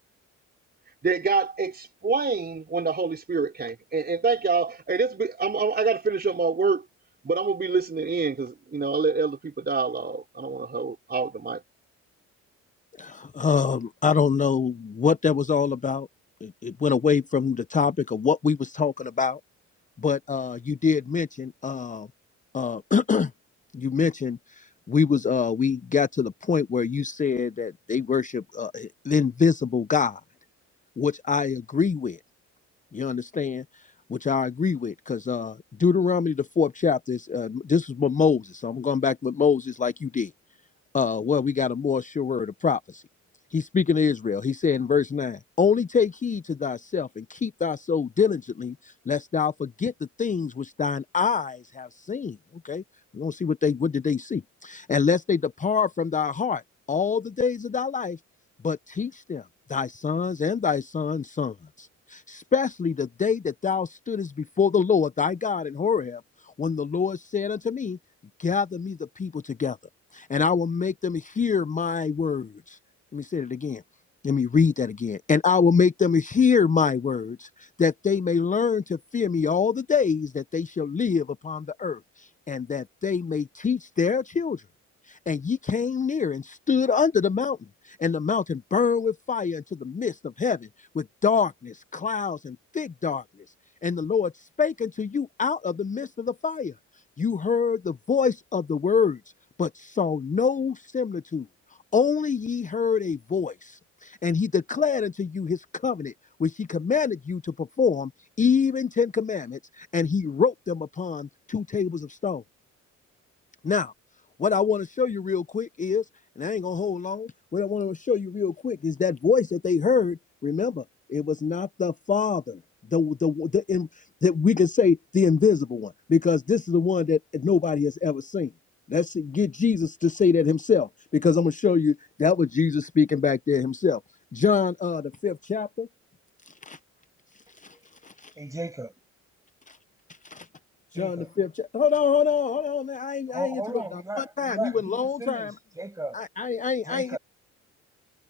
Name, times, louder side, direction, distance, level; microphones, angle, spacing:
voice 1, 1.0-6.8 7.2-11.6, right 4 dB, 30° right, 4.9 m, -26 dB
voice 2, 13.0-16.1 16.4-19.4 20.0-22.1 22.5-23.3 23.7-30.2 31.0-32.2 32.9-40.3 40.9-43.0 43.5-49.9 50.2-52.4 52.6-52.8 53.1-56.6 56.9-58.2 58.6-68.0 68.4-69.8 70.1-72.8 73.1-73.8 74.2-84.6 85.1-87.6 87.8-93.2 93.8-96.7 97.2-99.2 99.6-101.5 101.9-106.1 106.4-108.1 108.4-112.4 113.6-113.9 114.4-116.0 116.4-120.8 121.1-122.6 122.9-128.5 128.9-134.0 134.3-135.9 136.5-136.8 137.6-137.8 138.0-138.3 139.7-139.8 140.2-140.5 140.9-145.6 146.1-147.2, left 6 dB, 25° left, 0.7 m, -25 dB
voice 3, 138.4-138.9 140.9-141.3 143.3-144.7 145.2-145.5 145.8-146.2 146.9-147.2, right 1 dB, 10° right, 7.5 m, -34 dB
cardioid pair, 90°, 30 cm